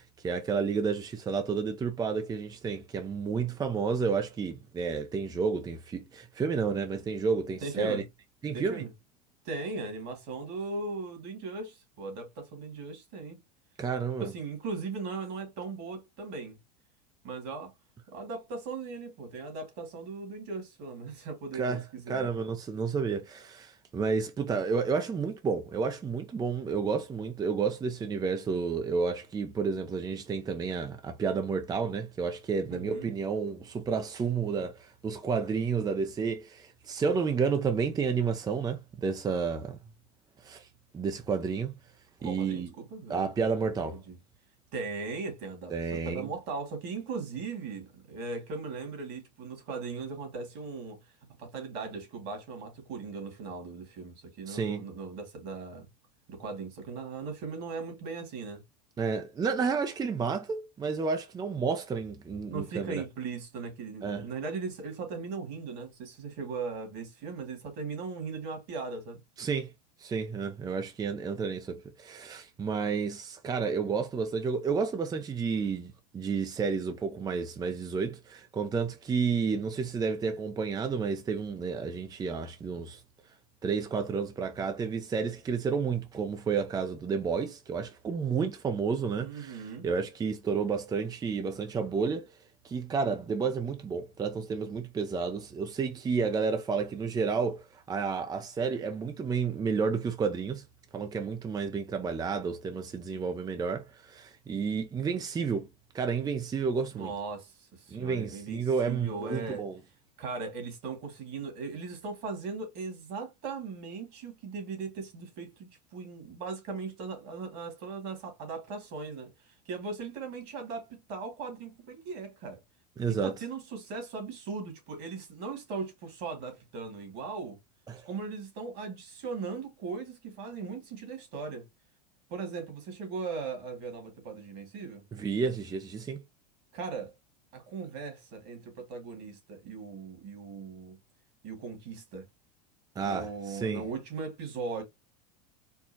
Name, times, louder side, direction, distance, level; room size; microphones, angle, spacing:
voice 1, 0.0-8.0 8.4-8.8 13.8-14.3 21.5-39.8 40.4-40.7 40.9-41.7 42.2-42.7 43.1-44.0 45.7-46.3 54.5-54.9 59.0-63.0 64.0-64.3 69.4-69.7 70.0-83.0 83.6-92.2 92.6-100.6 100.9-105.7 105.9-107.1 107.9-109.8 123.0-123.3 127.9-128.1 135.1-136.2 143.0-143.9, right 5 dB, 20° right, 0.6 m, -31 dB
voice 2, 7.6-8.0 8.5-8.9 9.4-13.4 14.2-16.6 17.2-17.7 18.1-22.3 32.7-33.1 42.2-43.4 43.8-44.2 44.7-51.1 51.4-55.9 56.3-58.6 62.5-69.2 89.1-89.9 106.9-109.6 110.2-122.6 123.1-127.6 128.1-131.7 132.3-135.0 136.7-137.1 137.5-141.0 141.4-142.3 143.0-144.8, right 4 dB, 55° right, 2.2 m, -38 dB
4.5 x 2.3 x 2.8 m
hypercardioid pair, 95°, 21 cm